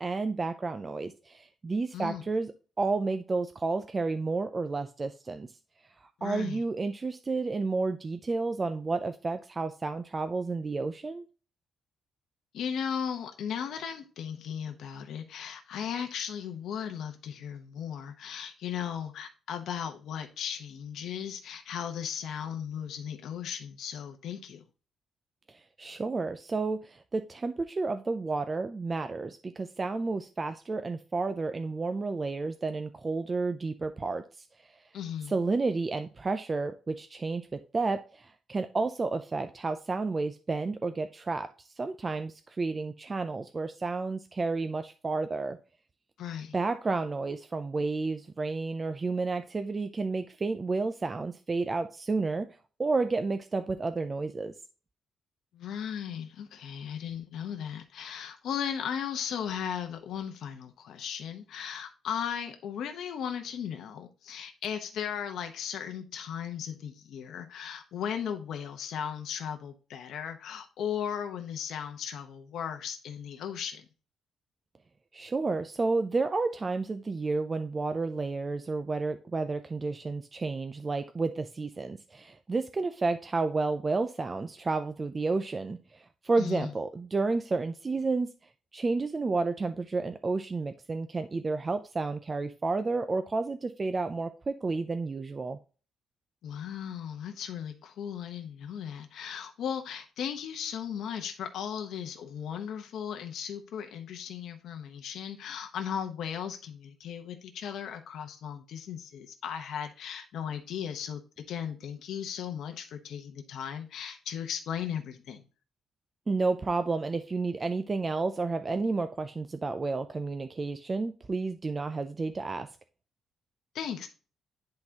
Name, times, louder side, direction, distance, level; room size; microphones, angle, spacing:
voice 1, 0.0-5.5 6.0-11.3 25.5-34.4 35.3-45.6 46.5-52.5 52.8-54.5 75.1-88.3 88.7-95.6 116.3-122.7, right 3 dB, 25° right, 0.4 m, -31 dB
voice 2, 6.2-6.6 12.5-24.6 34.9-35.3 46.2-46.6 55.5-73.9 86.4-86.7 96.4-115.4 123.7-124.1, left 8 dB, 70° left, 0.9 m, -36 dB
10.5 x 3.9 x 2.9 m
cardioid pair, 130°, 0 cm